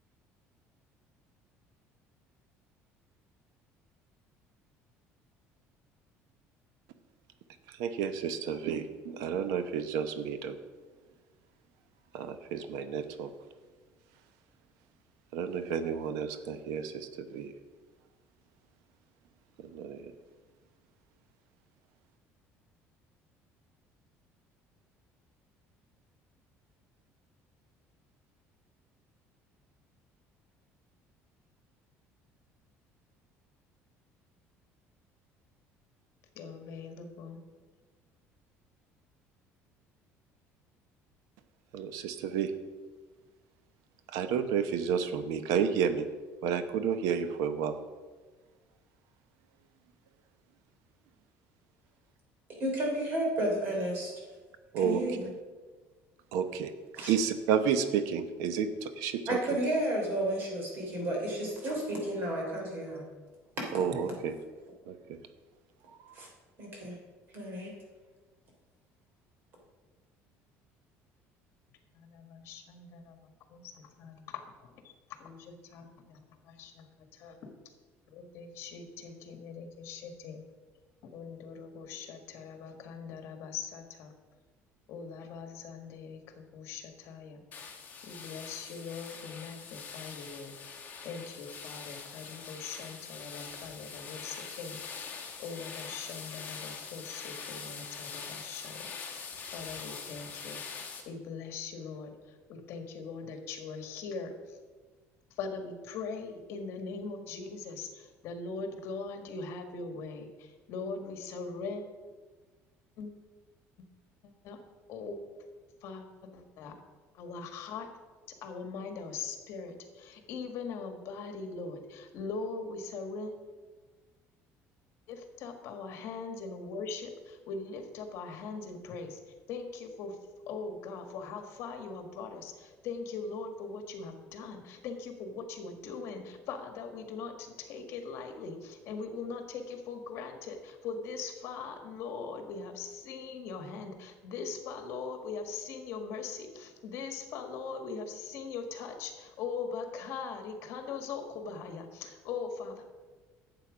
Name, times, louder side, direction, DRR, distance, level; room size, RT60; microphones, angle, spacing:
voice 1, 7.8-10.6 12.1-13.3 15.3-17.5 19.7-20.0 41.7-42.5 44.1-46.1 46.4-47.8 54.7-55.0 56.3-56.7 57.1-59.4 63.7-64.3 64.9-65.0, right 7 dB, 80° right, 10 dB, 0.9 m, -31 dB
voice 2, 36.3-37.4 71.9-77.6 78.1-80.4 81.1-84.1 84.9-87.4 88.0-90.5 91.0-95.1 95.4-100.6 101.0-104.6 105.3-111.8 113.0-113.1 114.2-114.6 114.9-115.2 115.8-116.7 117.1-117.9 118.3-123.3 125.1-129.2 129.5-130.2 130.5-152.9, left 4 dB, 55° left, 6 dB, 1.6 m, -41 dB
voice 3, 52.6-54.1 54.8-55.3 56.9-57.1 59.3-63.1 63.6-63.7 66.1-66.3 66.6-67.0 67.3-67.7, right 1 dB, 40° right, 0 dB, 3.1 m, -32 dB
sound 1, 87.5-101.0, left 5 dB, 30° left, 1.6 m, -44 dB
11.5 x 7.9 x 5.1 m, 1.3 s
cardioid pair, 180°, 6 cm